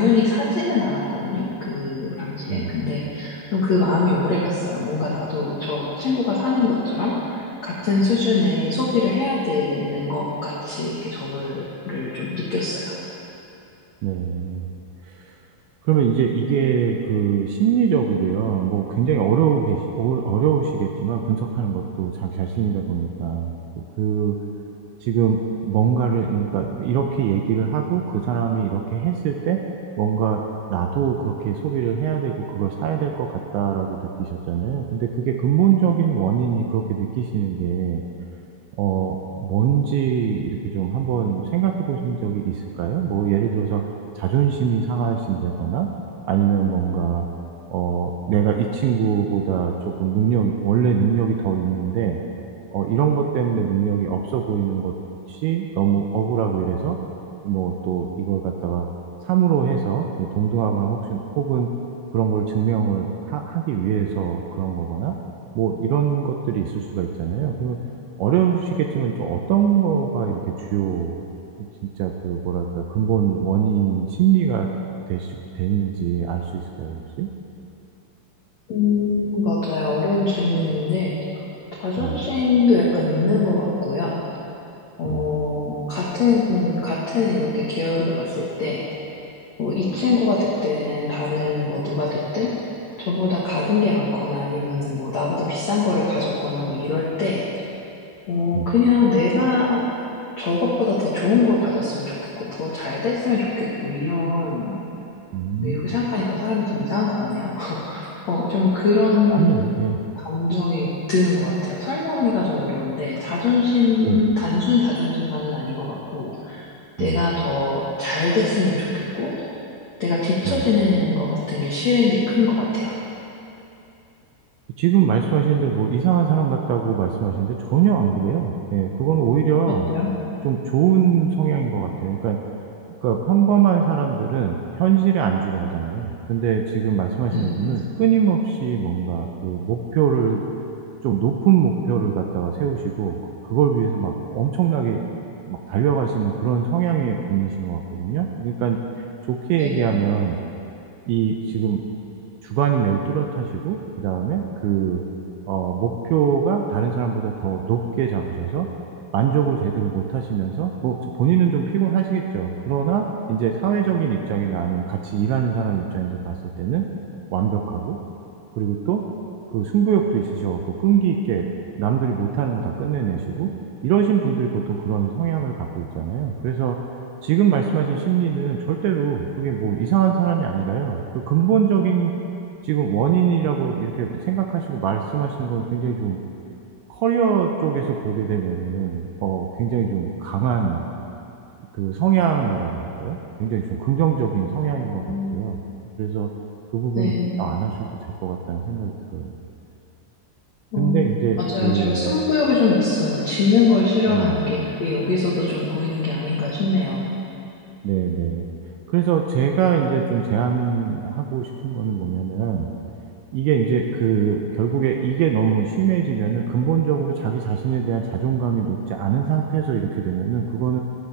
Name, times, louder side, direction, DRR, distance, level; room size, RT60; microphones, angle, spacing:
voice 1, 0.0-13.0 78.7-81.2 81.8-84.2 85.0-88.9 89.6-92.5 93.0-97.5 98.3-99.9 100.4-104.8 105.6-109.7 110.2-116.6 117.0-119.3 120.0-123.0 129.7-130.1 137.3-137.7 149.6-149.9 194.8-195.3 196.9-197.3 200.7-207.0, left 3 dB, 80° left, -5 dB, 1.5 m, -22 dB
voice 2, 14.0-14.6 15.1-15.3 15.9-23.5 24.0-24.4 25.0-29.6 30.0-30.4 30.7-38.0 38.8-43.8 44.2-45.9 46.3-47.3 47.7-52.2 52.7-54.9 55.3-57.0 57.4-58.9 59.2-61.7 62.1-65.2 65.6-67.8 68.2-71.2 71.8-74.7 75.1-77.3 82.0-82.3 85.1-85.3 98.5-98.7 105.3-105.8 109.3-110.0 114.0-114.2 117.0-117.2 120.4-120.6 124.8-129.9 130.4-132.4 133.0-140.4 141.0-143.2 143.5-145.0 145.5-148.8 149.3-150.4 151.1-151.8 152.4-155.0 155.5-158.7 159.1-166.9 167.3-168.0 168.5-169.0 169.5-171.5 171.8-173.5 173.8-176.8 177.2-182.1 182.6-186.2 186.9-190.8 191.7-195.1 195.3-195.6 196.0-196.3 196.7-197.9 198.2-199.3 200.8-202.1 204.1-204.4 207.8-208.5 208.9-212.7 213.3-220.8, right 8 dB, 80° right, 2 dB, 2.7 m, -22 dB
26.5 x 12.0 x 3.5 m, 2.8 s
omnidirectional pair, 5.9 m